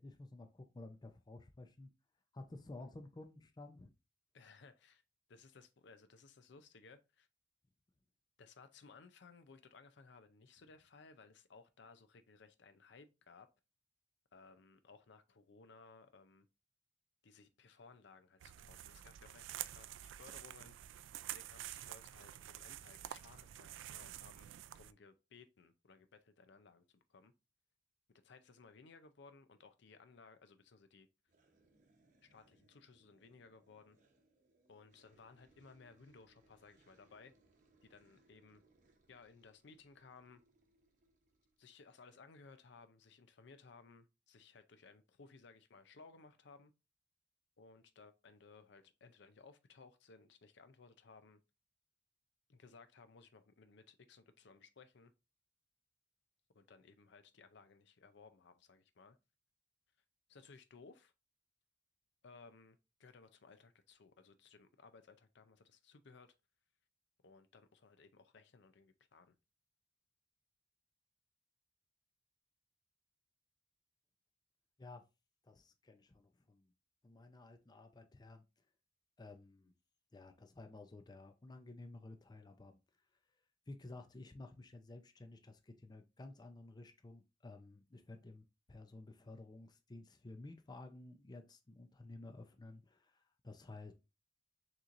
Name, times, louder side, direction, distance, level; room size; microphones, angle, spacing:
voice 1, 0.0-1.9 2.3-3.9 74.8-75.0 75.4-76.7 77.0-78.4 79.2-79.7 80.1-82.8 83.7-93.9, left 2 dB, 20° left, 0.5 m, -53 dB
voice 2, 4.3-5.0 5.3-7.3 8.4-13.5 14.3-16.5 17.2-20.8 21.3-24.5 24.7-27.3 28.2-31.1 32.2-34.0 34.7-37.3 37.8-38.6 39.1-40.4 41.6-46.7 47.6-51.4 52.5-55.1 56.5-59.2 60.3-61.1 62.2-66.3 67.2-69.4, left 4 dB, 65° left, 0.6 m, -60 dB
sound 1, 18.4-24.9, right 12 dB, 80° right, 0.3 m, -49 dB
sound 2, 31.3-41.6, right 2 dB, 45° right, 0.8 m, -73 dB
6.6 x 3.0 x 2.5 m
head